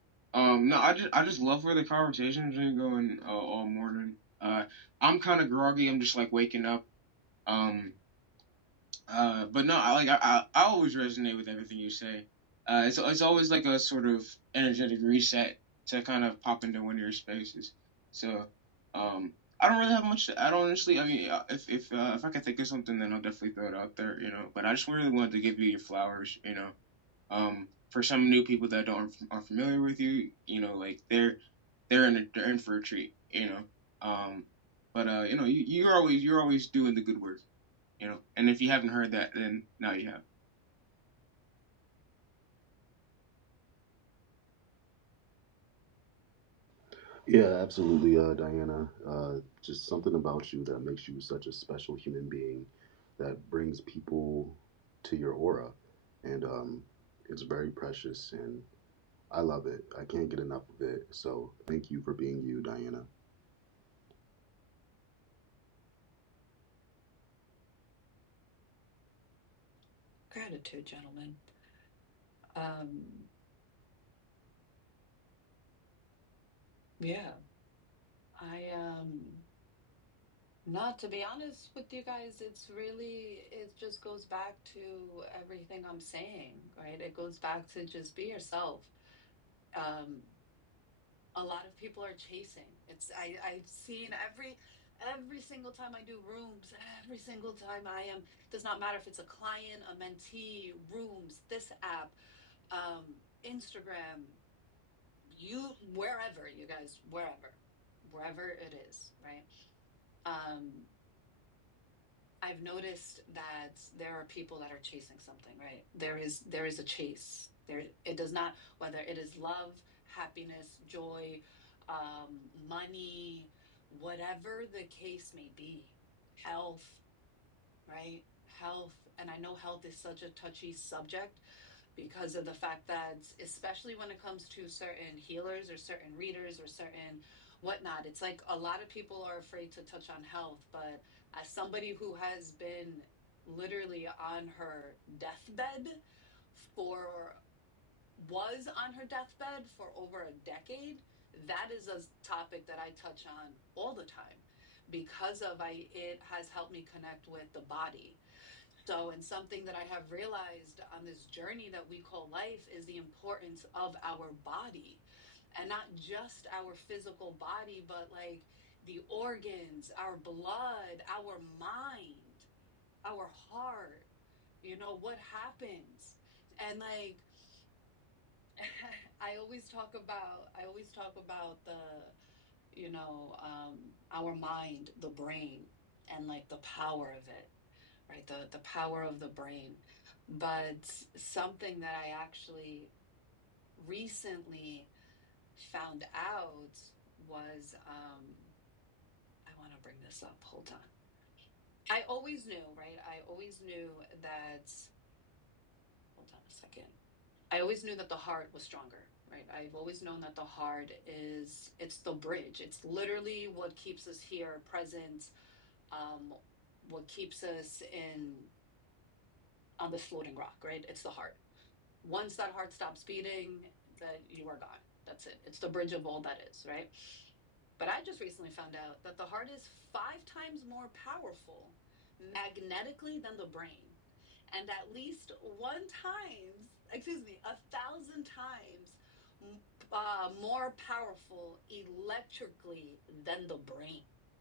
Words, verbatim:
Um, no, I just I just love where the conversation's been going uh, all morning. Uh, I'm kind of groggy. I'm just like waking up. Um, uh, but no, I like I, I I always resonate with everything you say. Uh, it's it's always like a sort of energetic reset to kind of pop into one of your spaces. So, um, I don't really have much to add, honestly. I mean, uh, if if uh, if I can think of something, then I'll definitely throw it out there, you know. But I just really wanted to give you your flowers, you know. Um, for some new people that don't aren't familiar with you, you know, like they're they're in a, they're in for a treat, you know. Um, but uh, you know, you you're always you're always doing the good work, you know. And if you haven't heard that, then now you have. Yeah, absolutely, uh, Diana. Uh, just something about you that makes you such a special human being that brings people to your aura. And um, it's very precious, and I love it. I can't get enough of it. So thank you for being you, Diana. Gratitude, gentlemen. Um, yeah, I um, not to be honest with you guys, it's really it just goes back to everything I'm saying, right? It goes back to just be yourself. Um, a lot of people are chasing. It's I I've seen every every single time I do rooms, every single time I am. Does not matter if it's a client, a mentee, rooms, this app, um, Instagram, you wherever you guys wherever wherever it is, right? um I've noticed that there are people that are chasing something, right? There is there is a chase there. It does not, whether it is love, happiness, joy, um money, whatever the case may be, health, right? Health. And I know health is such a touchy subject because of the fact that, especially when it comes to certain healers or certain readers or certain whatnot, it's like a lot of people are afraid to touch on health. But as somebody who has been literally on her deathbed for, was on her deathbed for over a decade, that is a topic that I touch on all the time because of I it has helped me connect with the body. So, and something that I have realized on this journey that we call life is the importance of our body, and not just our physical body, but like the organs, our blood, our mind, our heart, you know, what happens. And like, I always talk about, I always talk about the, you know, um, our mind, the brain, and like the power of it. Right, the, the power of the brain. But something that I actually recently found out was, um, I want to bring this up, hold on. I always knew, right, I always knew that, hold on a second. I always knew that the heart was stronger, right? I've always known that the heart is, it's the bridge. It's literally what keeps us here, present, um, what keeps us in on this floating rock, right? It's the heart. Once that heart stops beating, that you are gone. That's it. It's the bridge of all that is, right? But I just recently found out that the heart is five times more powerful magnetically than the brain. And at least one times, excuse me, a thousand times uh, more powerful electrically than the brain.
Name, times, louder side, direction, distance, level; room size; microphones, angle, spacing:
voice 1, 0.3-6.8 7.5-7.9 9.1-12.2 12.7-15.5 15.9-17.7 18.1-18.5 18.9-19.3 19.6-26.7 27.3-27.7 27.9-31.4 31.9-33.1 33.3-33.6 34.0-34.4 34.9-37.4 38.0-40.2, right 4 dB, 35° right, 0.5 m, -29 dB
voice 2, 46.9-52.6 53.2-54.5 55.0-55.7 56.2-56.8 57.3-58.6 59.3-63.0, right 11 dB, 70° right, 1.0 m, -33 dB
voice 3, 70.3-71.3 71.6-71.7 72.5-73.3 77.0-77.4 78.3-79.4 80.6-89.3 89.7-90.3 91.3-104.4 105.2-107.5 108.0-109.7 110.2-110.9 112.4-125.9 126.4-127.0 127.9-128.2 128.5-143.1 143.5-147.4 148.2-151.0 151.3-172.3 173.0-174.0 174.6-177.6 178.6-182.5 182.8-185.7 186.1-187.5 187.7-192.9 193.8-195.2 195.6-196.9 197.2-198.5 199.5-200.9 201.4-201.5 201.9-204.9 206.3-206.9 207.5-216.4 216.8-218.5 219.8-221.7 222.0-223.7 224.0-224.8 225.1-227.3 227.8-231.7 232.0-233.9 234.2-239.6 239.9-244.0, left 3 dB, 45° left, 0.9 m, -44 dB
4.3 x 3.0 x 2.2 m
omnidirectional pair, 1.3 m